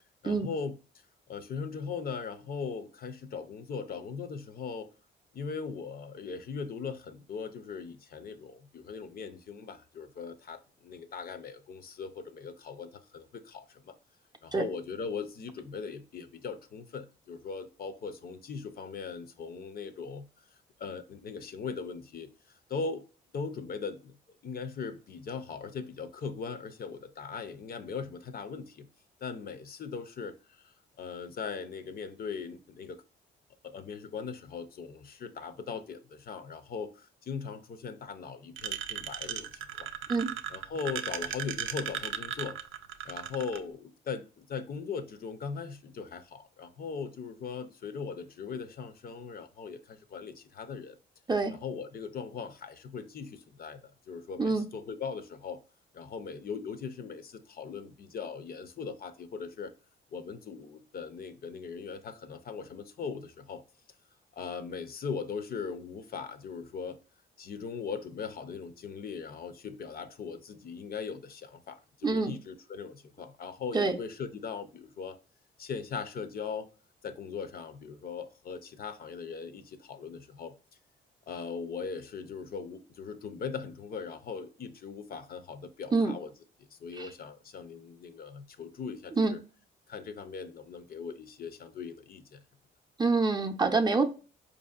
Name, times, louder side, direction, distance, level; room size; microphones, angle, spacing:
voice 1, 0.2-0.8 1.3-4.9 5.3-14.0 14.4-20.3 20.8-22.3 22.7-23.0 23.3-24.2 24.4-28.9 29.2-33.0 33.6-39.9 40.5-42.6 43.0-51.0 51.5-55.6 55.9-59.7 60.1-63.6 64.3-67.0 67.4-75.2 75.6-76.7 77.0-80.5 81.3-86.3 86.8-89.4 89.9-92.4, left 5 dB, 50° left, 0.5 m, -39 dB
sound 1, 38.6-43.6, right 11 dB, 85° right, 0.5 m, -36 dB
voice 2, 72.0-72.3 73.7-73.9 85.9-86.1 86.9-87.1 89.2-89.3 93.0-94.0, right 3 dB, 20° right, 0.5 m, -26 dB
4.8 x 2.6 x 2.4 m
cardioid pair, 90°, 20 cm